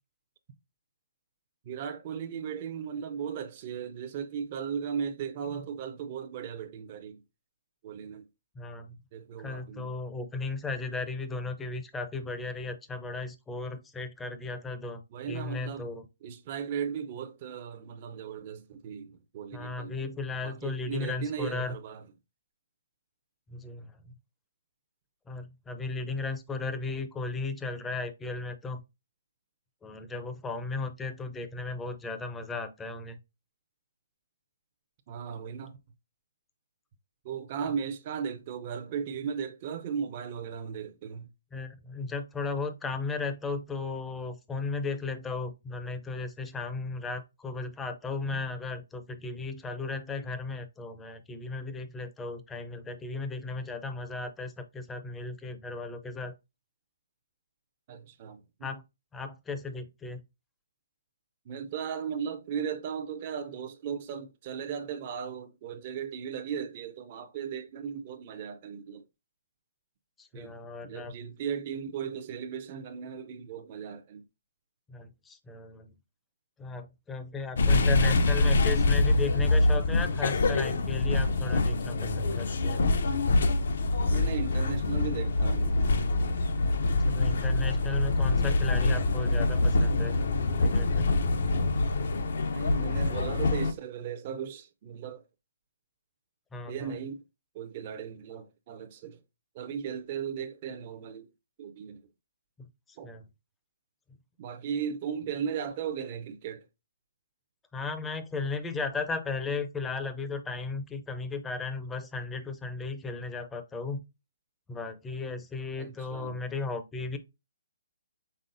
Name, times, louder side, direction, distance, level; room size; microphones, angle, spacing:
voice 1, 1.6-7.2 7.8-8.3 9.1-9.9 15.1-15.9 16.2-20.1 20.4-22.0 35.1-35.8 37.2-41.3 48.3-48.4 57.9-58.4 61.5-69.0 70.3-70.6 70.8-74.2 84.1-85.8 92.5-95.2 96.7-97.2 97.5-99.2 99.5-101.3 101.6-102.0 103.0-103.1 104.4-106.6 115.8-116.4, right 7 dB, 35° right, 0.6 m, -36 dB
voice 2, 8.5-9.0 9.4-16.0 19.5-21.7 23.5-24.1 25.3-28.8 29.8-33.2 41.5-56.3 58.6-58.8 59.1-60.2 70.2-71.1 74.9-75.9 76.6-82.8 87.1-90.2 90.6-91.1 96.5-97.0 102.6-103.3 107.7-114.0 114.7-117.2, left 3 dB, 10° left, 0.6 m, -35 dB
sound 1, 77.6-93.7, left 2 dB, 65° left, 0.7 m, -25 dB
5.5 x 3.6 x 2.6 m
hypercardioid pair, 145°, 0 cm